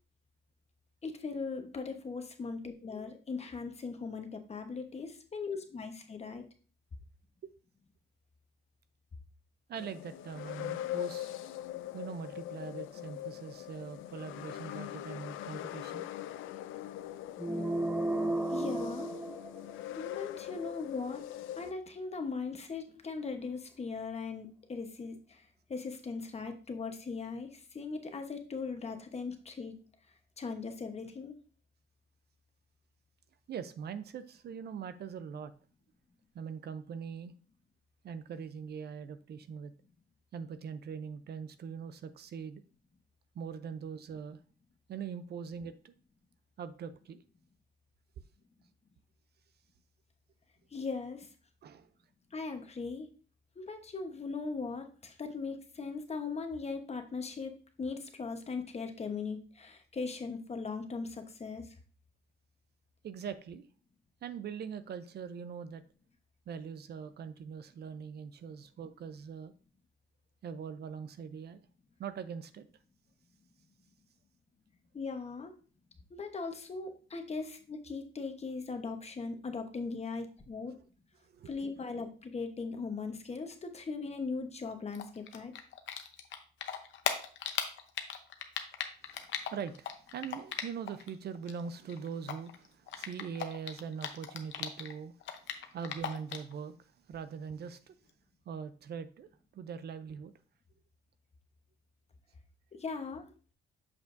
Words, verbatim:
It will put a force multiplier, enhancing human capabilities when used wisely, right? I like that term. Force, you know, multiplier. Its emphasis uh, collaboration rather than competition. Yeah, but you know what? And I think the mindset can reduce fear and resist, resistance, right, towards A I. Seeing it as a tool rather than treat changes everything. Yes, mindsets, you know, matters a lot. I mean, company encouraging A I adaptation with empathy and training tends to, you know, succeed more than those, uh, you know, imposing it abruptly. Yes, I agree. But you know what? That makes sense. The human A I partnership needs trust and clear communication for long term success. Exactly. And building a culture, you know, that values uh, continuous learning ensures workers uh, evolve alongside A I, not against it. Yeah, but also, I guess the key take is adoption, adopting A I thoughtfully while upgrading human skills to thrive in a new job landscape, right? Right. And you know, the future belongs to those who see A I as an opportunity to augment their work rather than just a threat to their livelihood. Yeah,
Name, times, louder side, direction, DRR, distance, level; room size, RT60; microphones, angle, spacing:
voice 1, 1.0-6.5 18.5-19.1 20.0-21.2 21.6-29.7 30.4-31.3 50.7-51.3 52.3-53.1 53.6-57.5 57.8-61.7 74.9-75.6 76.1-80.7 81.4-85.5 102.7-103.3, left 4 dB, 30° left, 6 dB, 1.1 m, -39 dB
sound 1, 9.7-21.7, left 13 dB, 85° left, 0.4 m, -42 dB
voice 2, 9.7-11.4 11.9-16.1 33.5-35.5 36.3-37.3 38.0-39.7 40.3-42.6 43.3-44.4 44.9-45.9 46.6-47.2 51.6-51.9 63.0-63.7 64.2-65.8 66.5-69.5 70.4-71.7 72.0-72.7 81.2-81.6 89.1-95.1 95.6-97.9 98.5-100.3, right 7 dB, 55° right, 13 dB, 0.5 m, -42 dB
sound 2, 17.4-20.0, right 2 dB, 5° right, 0.7 m, -33 dB
Typing, 84.9-86.4 86.6-91.1 91.3-94.9 95.2-96.5, left 8 dB, 70° left, 0.8 m, -37 dB
6.8 x 5.6 x 2.6 m, 0.39 s
cardioid pair, 90°, 20 cm